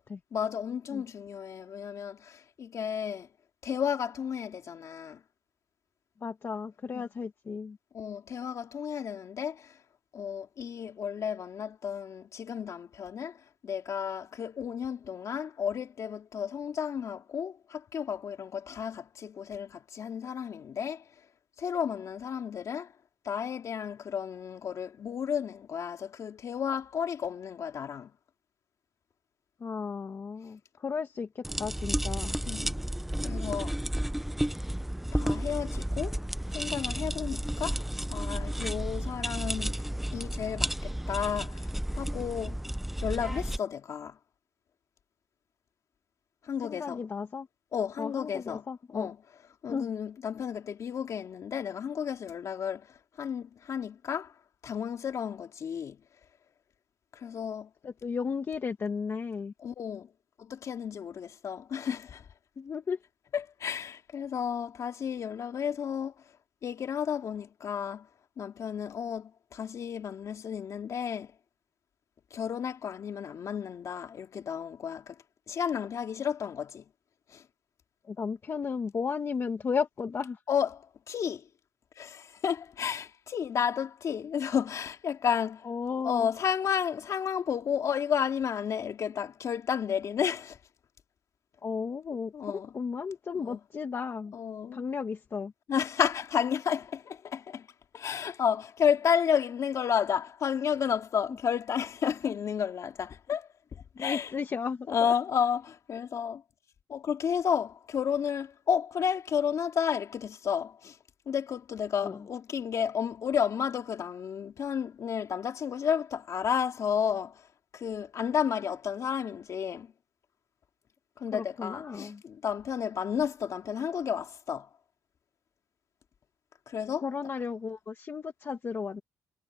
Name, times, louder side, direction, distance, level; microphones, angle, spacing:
voice 1, 0.3-3.3 3.6-5.2 6.9-7.1 7.9-9.8 10.1-21.1 21.6-22.9 23.2-28.1 32.5-32.8 33.2-33.8 35.1-36.2 36.5-37.8 38.1-39.8 40.1-42.6 43.0-44.2 46.4-47.0 47.7-48.6 48.9-49.2 49.6-54.3 54.6-56.0 57.1-57.7 59.6-60.1 60.4-62.3 63.3-66.2 66.6-68.1 68.4-71.3 72.3-75.2 75.5-76.8 77.3-77.4 80.5-81.5 82.0-85.7 86.0-90.6 92.3-92.7 93.4-93.6 94.3-94.8 95.7-97.7 97.9-104.3 104.9-106.4 106.9-111.0 111.3-117.5 117.7-119.9 121.2-124.7 126.7-127.0, left 8 dB, 55° left, 3.2 m, -32 dB
voice 2, 6.2-7.8 29.6-32.4 46.6-47.5 48.0-49.1 49.7-49.9 57.8-59.5 62.6-63.0 78.0-80.4 85.6-86.3 91.6-94.3 94.7-95.5 103.9-104.9 112.0-112.2 121.3-122.2 127.0-129.0, left 5 dB, 35° left, 1.4 m, -34 dB
sound 1, 31.4-43.6, right 1 dB, 5° right, 0.6 m, -32 dB
cardioid pair, 130°, 7 cm